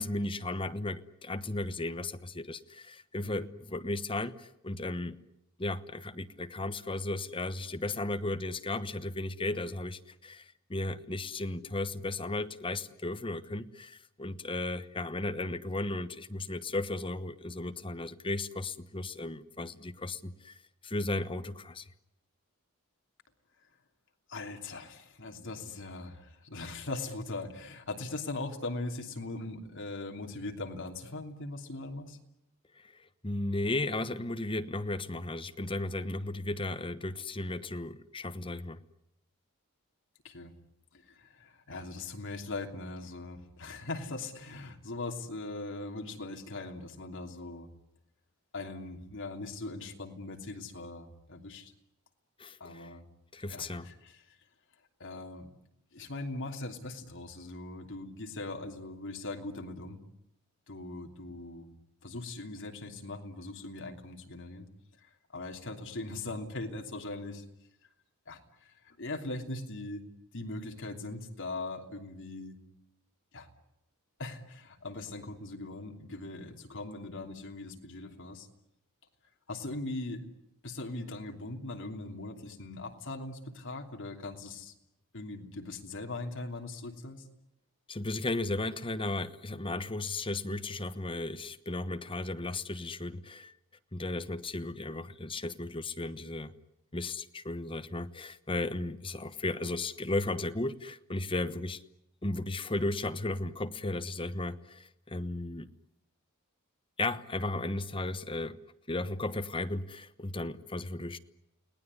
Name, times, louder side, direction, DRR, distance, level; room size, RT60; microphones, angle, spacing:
voice 1, 0.0-5.2 5.6-20.5 20.8-21.9 32.8-38.8 52.4-52.9 53.3-53.9 87.9-93.5 93.9-96.5 96.9-101.8 102.2-105.7 107.0-108.6 108.9-111.2, left 2 dB, 25° left, 10 dB, 1.1 m, -35 dB
voice 2, 24.3-32.2 40.2-40.5 40.9-47.7 48.5-51.7 52.6-53.0 53.5-54.2 55.0-55.5 55.9-60.0 60.7-61.7 62.0-64.7 65.3-67.4 68.3-68.4 68.8-70.0 70.3-72.6 73.3-73.5 74.2-78.5 79.5-80.2 80.6-84.7 85.1-87.3, left 2 dB, 55° left, 3 dB, 3.0 m, -40 dB
30.0 x 19.0 x 9.8 m, 0.85 s
head